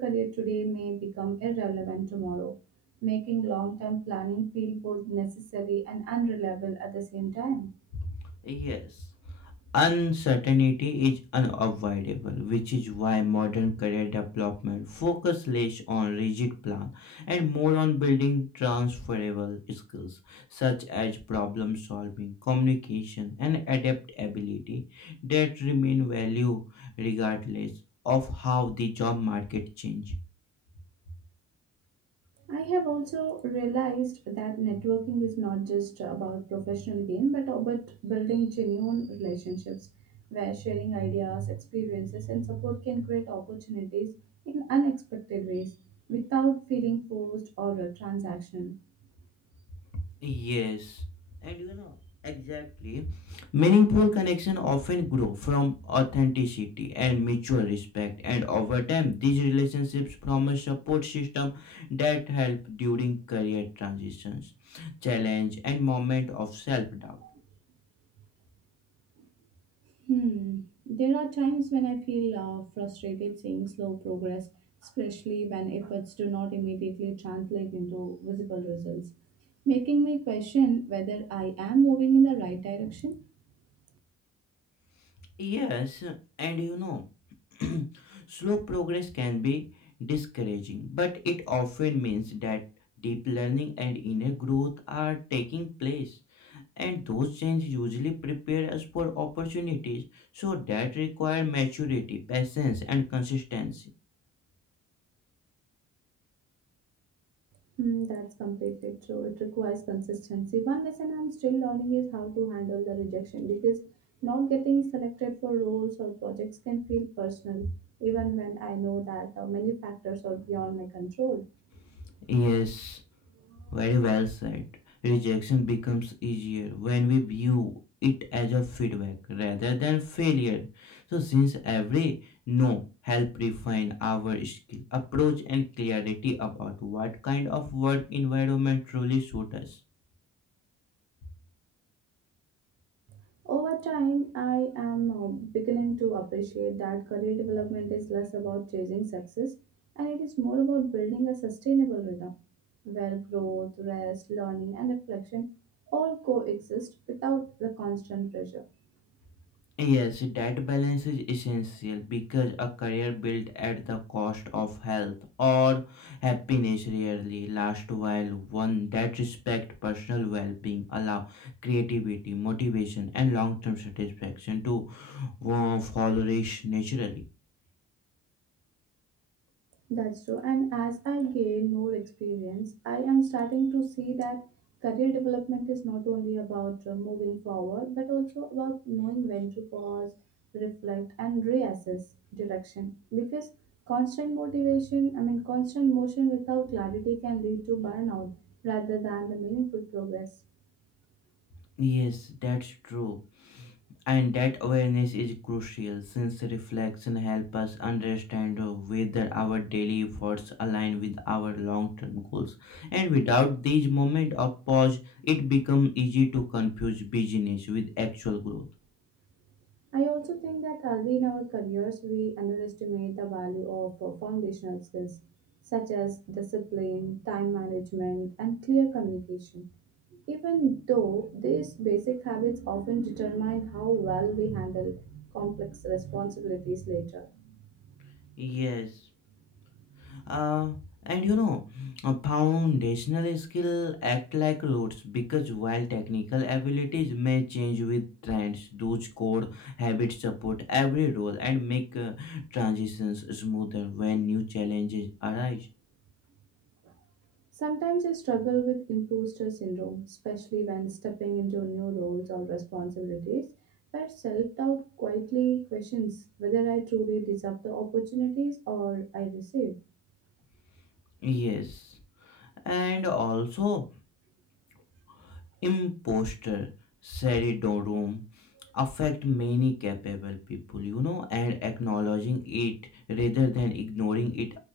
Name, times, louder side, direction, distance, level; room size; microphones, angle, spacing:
voice 1, 0.0-2.5 3.0-7.7 32.5-39.9 40.3-44.1 44.5-45.7 46.1-48.8 70.0-74.5 75.0-79.1 79.7-83.2 107.8-113.9 114.2-117.7 118.0-121.4 123.5-123.6 143.4-149.5 150.0-152.3 152.9-155.4 155.9-158.6 179.9-184.4 184.8-190.1 190.5-192.0 192.3-193.5 193.9-198.3 198.6-200.3 219.9-225.2 225.7-229.6 230.3-237.3 257.6-263.5 263.9-269.8, right 7 dB, 55° right, 0.4 m, -30 dB
voice 2, 8.4-8.9 9.7-27.7 28.0-30.0 50.2-51.0 51.4-51.9 52.2-67.1 85.4-86.1 86.4-87.0 87.5-89.6 90.0-92.6 93.0-103.8 122.3-123.0 123.7-124.6 125.0-127.7 128.0-139.8 159.8-165.1 165.4-177.2 201.8-203.2 203.4-203.7 204.1-218.6 238.4-238.9 240.0-240.8 241.0-255.7 271.2-272.0 272.3-273.8 275.6-276.7 277.0-278.2 278.7-282.7 283.1-284.6, left 5 dB, 65° left, 0.7 m, -28 dB
2.3 x 2.2 x 2.6 m
cardioid pair, 90°, 30 cm